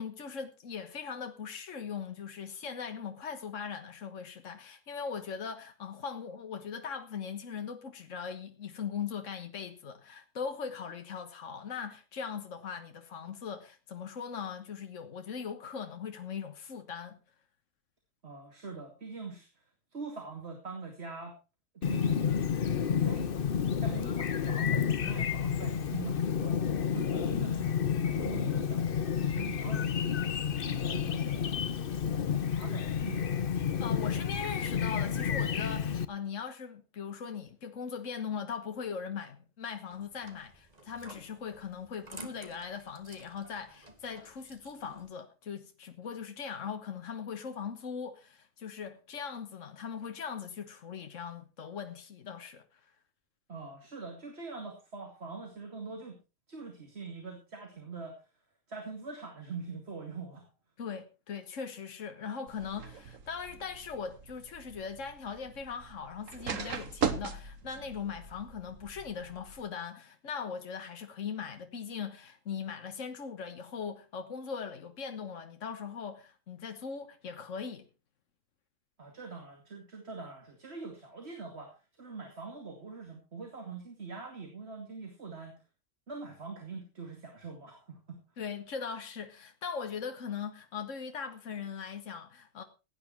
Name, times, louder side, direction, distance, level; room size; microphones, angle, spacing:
voice 1, 0.0-17.2 33.8-52.8 60.8-77.9 88.4-92.6, left 6 dB, 70° left, 1.7 m, -40 dB
voice 2, 18.2-19.5 19.9-21.4 21.7-23.5 23.8-26.6 26.9-31.9 32.3-33.4 53.5-56.2 56.5-58.2 58.7-60.5 79.0-85.6 86.1-88.2, right 4 dB, 55° right, 2.7 m, -43 dB
Chirp tweet, 21.8-36.0, left 8 dB, 50° left, 0.9 m, -30 dB
sound 1, 39.9-45.1, right 1 dB, 30° right, 1.9 m, -52 dB
sound 2, 62.5-69.6, right 6 dB, 80° right, 1.6 m, -39 dB
17.0 x 9.5 x 4.5 m
omnidirectional pair, 1.3 m